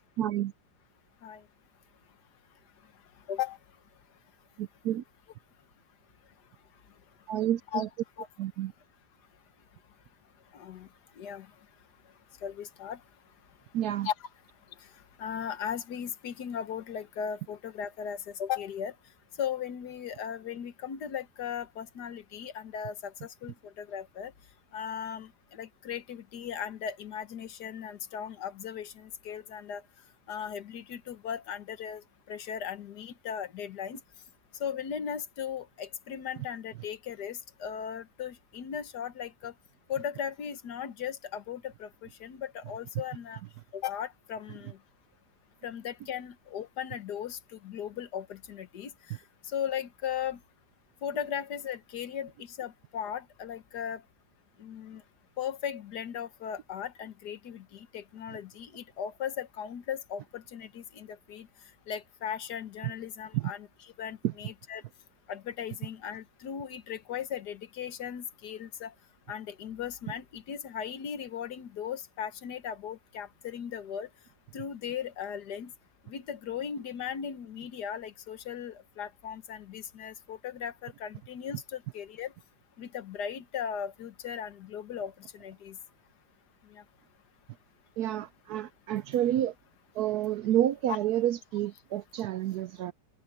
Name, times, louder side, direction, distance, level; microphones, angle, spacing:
voice 1, 0.2-0.5 4.6-5.0 7.3-7.9 8.4-8.7 13.7-14.1 63.3-63.5 64.2-64.3 88.0-89.5 89.9-92.9, right 12 dB, 70° right, 0.9 m, -29 dB
voice 2, 10.5-10.9 11.2-11.5 12.4-13.0 14.0-14.1 14.8-14.9 15.2-18.9 19.4-24.3 24.7-29.8 30.3-34.0 34.6-39.5 39.9-43.4 43.7-44.8 45.6-49.2 49.4-50.4 51.0-54.0 54.6-55.0 55.4-61.5 61.9-63.7 64.0-64.8 65.3-68.9 69.3-74.1 74.5-75.7 76.0-82.3 82.8-85.8 86.7-86.8, left 8 dB, 65° left, 1.6 m, -37 dB
omnidirectional pair, 2.0 m